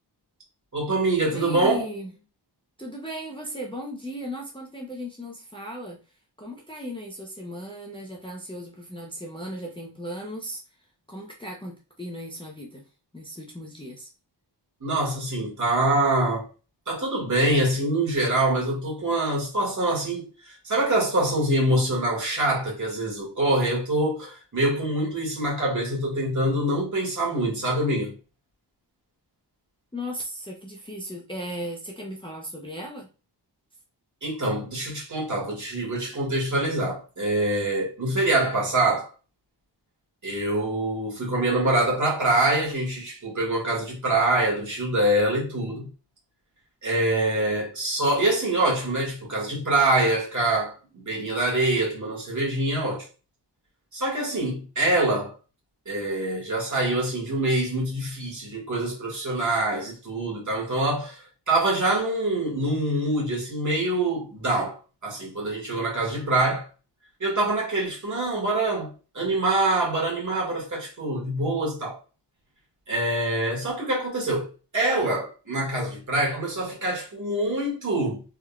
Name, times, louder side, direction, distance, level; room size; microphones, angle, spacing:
voice 1, 0.7-1.9 14.8-16.5 16.9-28.1 34.2-39.1 40.2-45.9 46.8-53.1 53.9-55.3 55.9-66.7 67.2-72.0 72.9-78.2, right 1 dB, 45° right, 1.8 m, -25 dB
voice 2, 1.3-2.1 2.8-6.0 6.4-10.6 11.1-12.9 13.1-14.1 29.9-33.1, equal, 10° left, 0.6 m, -36 dB
3.7 x 3.3 x 2.2 m
wide cardioid pair, 130°, 42 cm